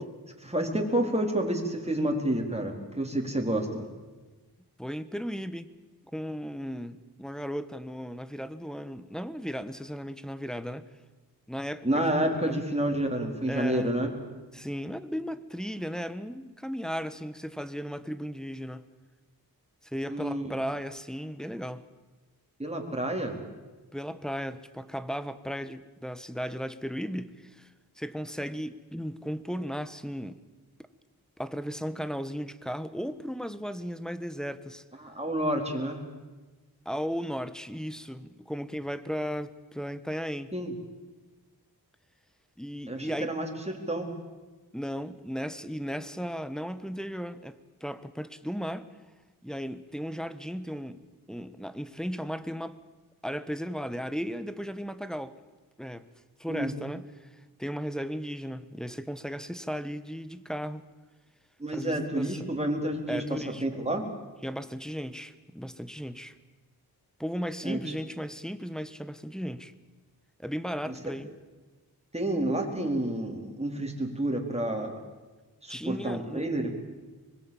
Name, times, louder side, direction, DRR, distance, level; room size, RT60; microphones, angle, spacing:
voice 1, 0.4-3.8 11.8-14.1 20.1-20.5 22.6-23.4 35.0-36.0 40.5-40.7 42.9-44.1 56.5-56.7 61.6-64.0 67.6-67.8 70.9-71.1 72.1-74.9 75.6-76.7, right 1 dB, 15° right, 2 dB, 4.3 m, -29 dB
voice 2, 4.8-5.7 6.1-10.9 11.5-12.6 13.5-13.9 14.5-18.8 19.8-21.9 23.9-30.4 31.4-34.8 36.8-40.5 42.6-43.3 44.7-48.9 49.4-51.0 51.3-52.8 53.2-55.3 55.8-56.1 56.4-60.8 61.7-62.5 63.1-63.6 64.4-66.4 67.2-69.7 70.4-71.3 75.7-76.5, equal, ahead, 12 dB, 1.3 m, -36 dB
25.0 x 21.0 x 7.3 m, 1.2 s
wide cardioid pair, 60°, 39 cm